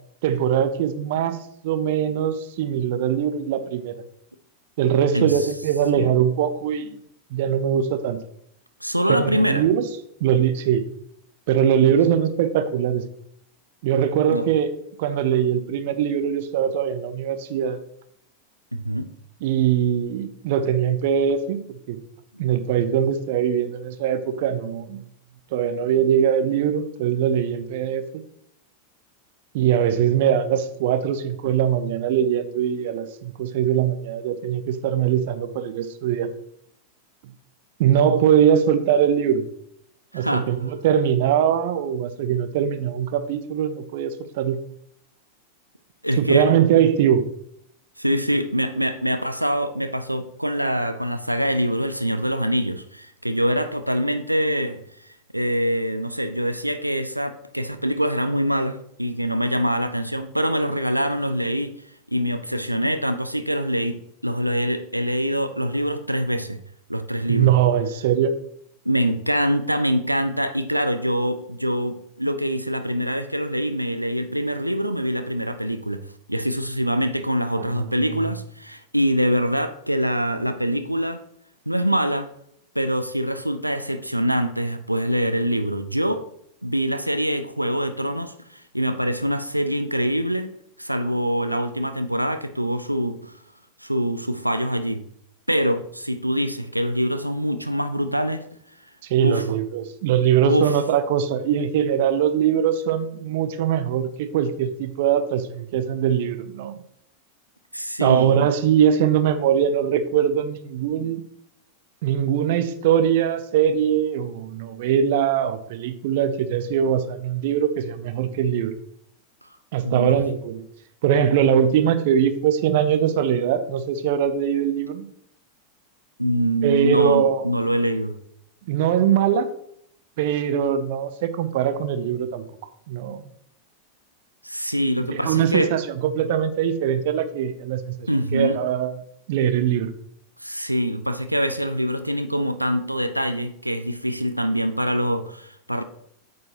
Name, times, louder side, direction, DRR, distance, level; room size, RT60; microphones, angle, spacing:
voice 1, 0.2-1.4 1.6-4.0 4.8-7.0 7.3-8.2 9.1-9.9 10.2-10.8 11.5-13.0 13.8-14.7 15.0-17.8 19.4-22.0 22.4-25.0 25.5-28.0 29.5-36.3 37.8-39.4 40.1-44.6 46.2-47.2 67.3-68.4 77.6-78.2 99.1-106.8 108.0-111.2 112.0-118.7 119.7-120.6 121.0-125.1 126.6-127.4 128.7-129.5 130.2-132.4 132.9-133.3 135.0-138.9 139.3-139.9, right 9 dB, 50° right, 11 dB, 0.7 m, -21 dB
voice 2, 8.8-9.7 11.8-12.0 14.3-14.4 18.7-19.0 40.1-40.5 46.0-46.5 48.0-54.8 55.3-61.7 62.1-66.6 66.9-67.5 68.9-76.0 76.3-81.2 81.7-82.3 82.8-86.2 86.6-90.5 90.8-93.3 93.8-95.0 95.5-98.4 99.2-99.4 100.4-100.8 107.7-108.5 119.8-120.2 126.2-128.2 134.4-135.7 138.1-138.6 140.4-145.8, equal, 90° right, 9 dB, 0.4 m, -24 dB
8.9 x 6.1 x 2.9 m, 0.72 s
figure-of-eight pair, 90°, 0 cm